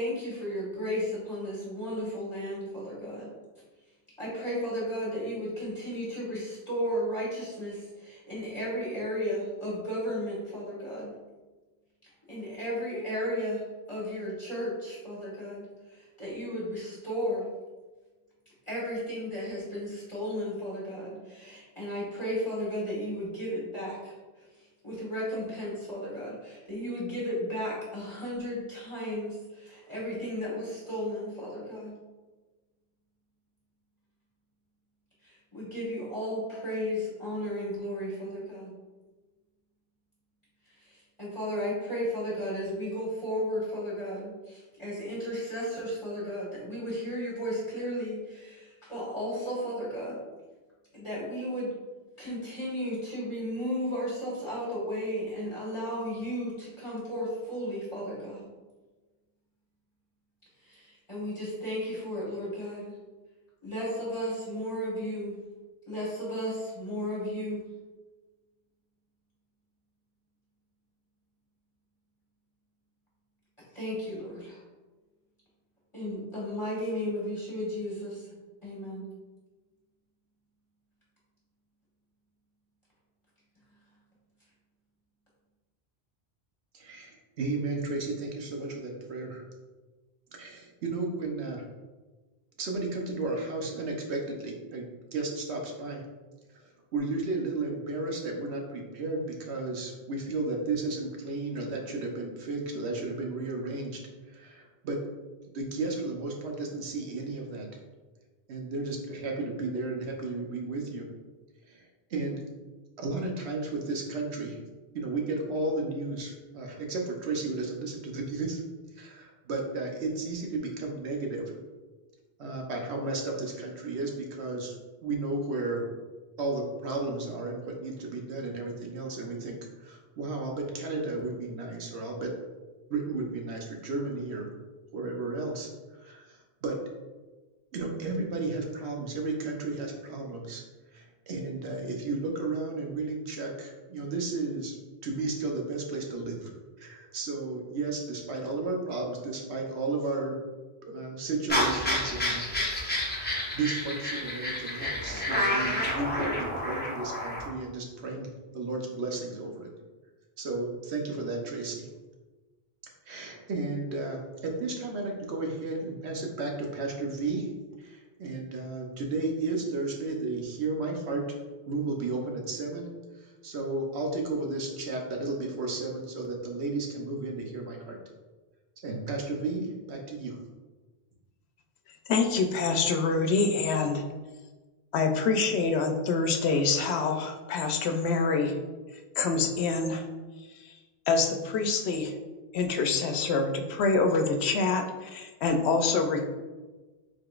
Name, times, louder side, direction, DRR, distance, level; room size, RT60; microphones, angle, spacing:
voice 1, 0.0-3.3 4.2-11.1 12.3-17.5 18.7-32.0 35.2-38.7 40.7-50.2 50.9-51.7 52.2-58.5 60.6-63.1 63.6-65.4 65.9-67.6 73.7-74.6 75.9-78.3 78.6-79.1, equal, 30° left, -8 dB, 1.3 m, -34 dB
voice 2, 86.7-89.5 90.3-91.6 92.6-96.0 96.9-104.0 104.3-105.0 105.5-107.8 108.5-111.1 111.7-112.4 113.0-114.6 114.9-118.6 118.9-121.5 122.4-124.7 125.0-126.0 126.4-132.3 132.9-134.5 134.9-135.7 136.0-136.8 137.7-140.6 140.9-144.8 145.0-146.5 146.8-150.4 150.8-152.5 153.2-158.3 158.5-159.7 160.4-161.9 163.1-167.5 167.8-171.4 171.7-172.9 173.2-178.0 178.8-180.4, right 3 dB, 85° right, 1 dB, 1.1 m, -33 dB
sound 1, 151.5-157.5, left 1 dB, 10° left, 0.6 m, -30 dB
voice 3, 182.1-184.0 184.9-188.6 189.2-190.0 190.6-190.7 191.1-192.1 192.5-196.3, left 4 dB, 80° left, 5 dB, 0.8 m, -26 dB
4.8 x 4.0 x 2.4 m, 1.3 s
omnidirectional pair, 1.1 m